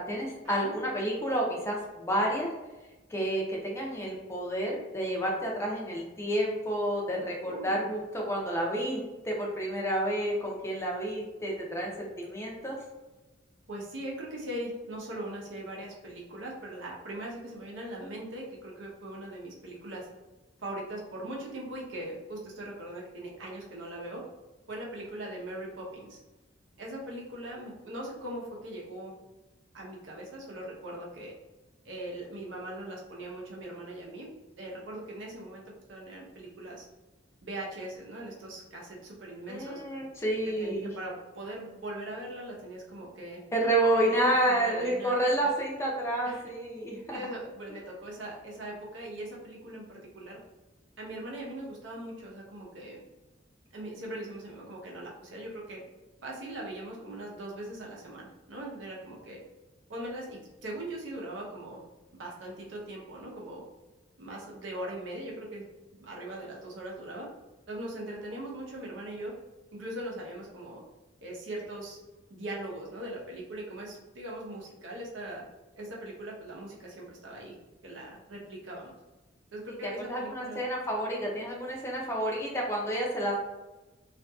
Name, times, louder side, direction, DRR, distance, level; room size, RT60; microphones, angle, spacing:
voice 1, 0.0-2.5 3.1-12.8 39.5-40.9 43.5-47.2 80.1-83.4, right 1 dB, 15° left, -2 dB, 0.4 m, -30 dB
voice 2, 7.4-7.7 13.7-20.1 20.6-24.2 24.7-26.2 26.8-29.1 29.7-31.3 31.8-34.3 34.6-35.6 35.9-36.9 37.4-39.8 40.5-43.4 44.1-44.2 44.5-45.2 46.2-46.4 47.1-50.4 51.0-53.0 53.7-55.8 56.2-59.4 59.9-61.8 62.1-63.6 64.2-65.7 65.9-67.3 67.7-69.3 69.7-70.8 71.2-72.0 72.3-75.5 75.8-77.6 77.8-78.9 79.5-80.6, right 1 dB, 90° right, -3 dB, 0.7 m, -40 dB
2.7 x 2.5 x 2.3 m, 1.1 s
head